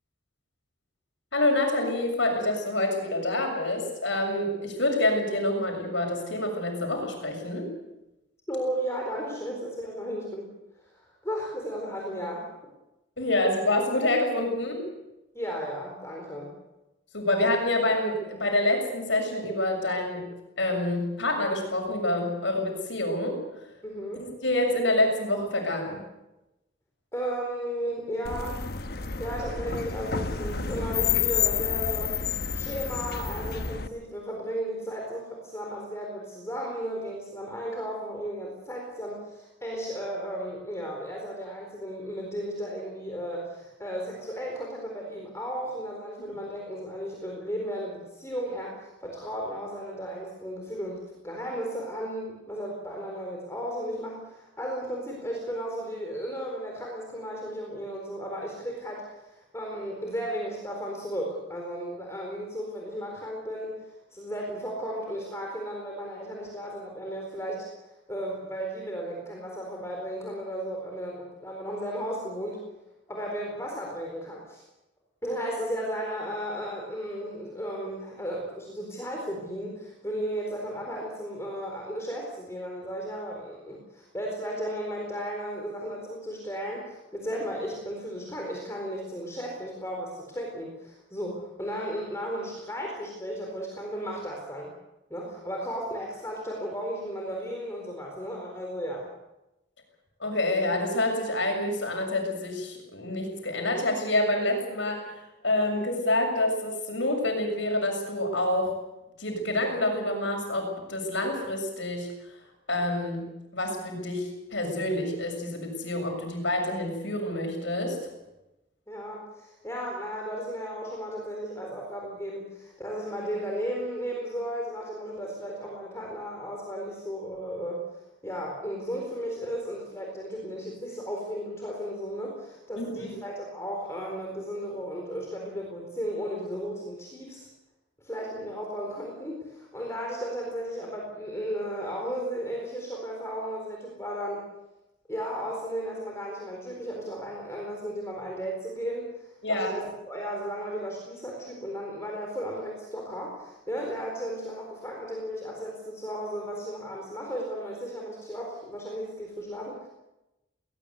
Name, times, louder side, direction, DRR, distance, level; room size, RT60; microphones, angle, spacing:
voice 1, 1.3-7.7 13.2-14.8 17.1-20.3 20.6-23.4 24.2-26.0 100.2-105.1 105.4-108.7 109.2-112.1 112.7-113.3 113.5-118.0 132.8-133.1 149.4-149.7, left 1 dB, 75° left, 3 dB, 6.8 m, -27 dB
voice 2, 8.5-12.5 15.3-16.5 23.8-24.2 27.1-28.6 29.2-32.2 32.5-63.8 64.1-67.7 68.1-72.6 73.1-74.6 75.2-94.7 95.1-99.1 118.9-127.8 128.2-137.5 138.0-144.5 145.1-159.9, equal, 15° left, 0 dB, 4.2 m, -35 dB
sound 1, 28.3-33.9, left 7 dB, 50° left, 1.1 m, -29 dB
20.0 x 20.0 x 8.3 m, 0.95 s
head